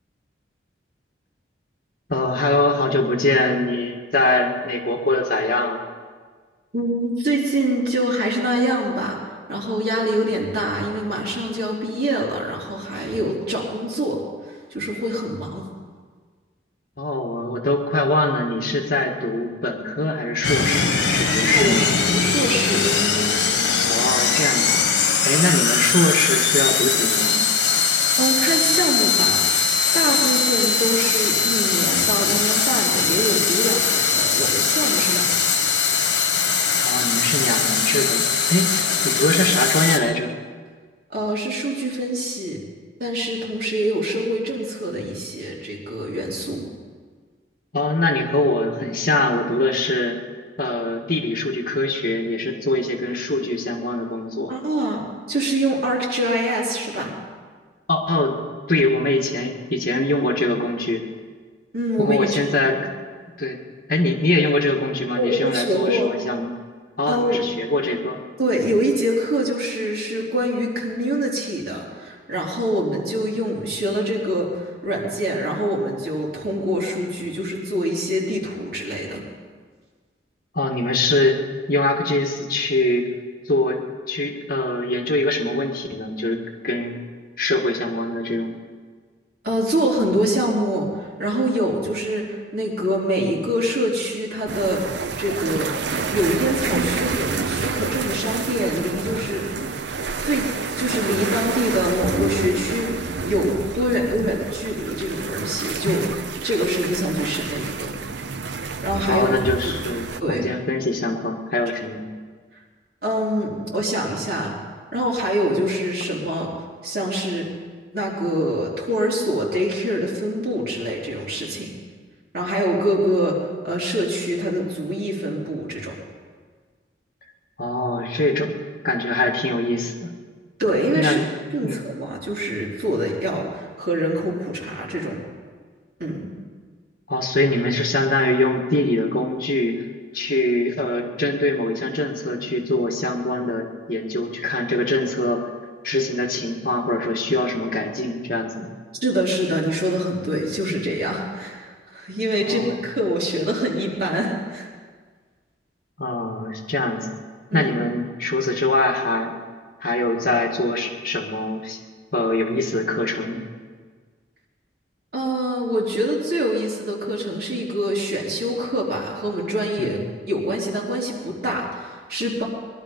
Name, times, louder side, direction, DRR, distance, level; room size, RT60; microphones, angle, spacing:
voice 1, 2.1-5.8 17.0-21.8 23.9-24.8 25.2-27.5 36.8-38.2 38.5-40.4 47.7-50.2 50.6-54.5 57.9-58.4 58.7-61.0 62.0-62.8 63.4-63.6 63.9-66.5 67.0-68.2 80.5-81.4 81.7-83.1 83.5-83.8 84.1-87.0 87.4-88.6 109.1-112.0 127.6-128.6 128.8-130.1 130.9-131.3 131.6-131.9 137.1-139.8 140.1-145.4 145.8-148.7 152.4-152.8 156.0-157.1 157.5-159.4 159.8-161.8 162.1-163.4 169.8-170.0, left 2 dB, 50° left, 2 dB, 1.8 m, -23 dB
voice 2, 6.7-9.2 9.5-14.2 14.7-15.6 21.5-22.9 28.2-29.4 29.9-35.7 41.1-42.6 43.0-46.7 54.5-57.1 61.7-62.8 65.2-66.1 67.1-67.4 68.4-74.5 74.8-79.2 89.4-94.8 95.2-95.7 96.1-99.6 100.2-100.5 100.7-102.9 103.2-106.1 106.4-107.9 108.8-109.7 110.2-110.5 113.0-114.5 114.9-116.5 116.8-117.5 117.9-121.7 122.3-123.4 123.6-126.0 130.6-131.2 131.5-135.2 136.0-136.3 149.0-154.7 157.5-157.7 165.1-170.0 170.3-172.4, equal, 55° right, -3 dB, 3.4 m, -24 dB
sound 1, 20.4-40.0, left 6 dB, 75° left, 1.5 m, -20 dB
sound 2, 94.5-110.2, right 4 dB, 75° right, 0.7 m, -28 dB
21.0 x 12.0 x 5.2 m, 1.5 s
head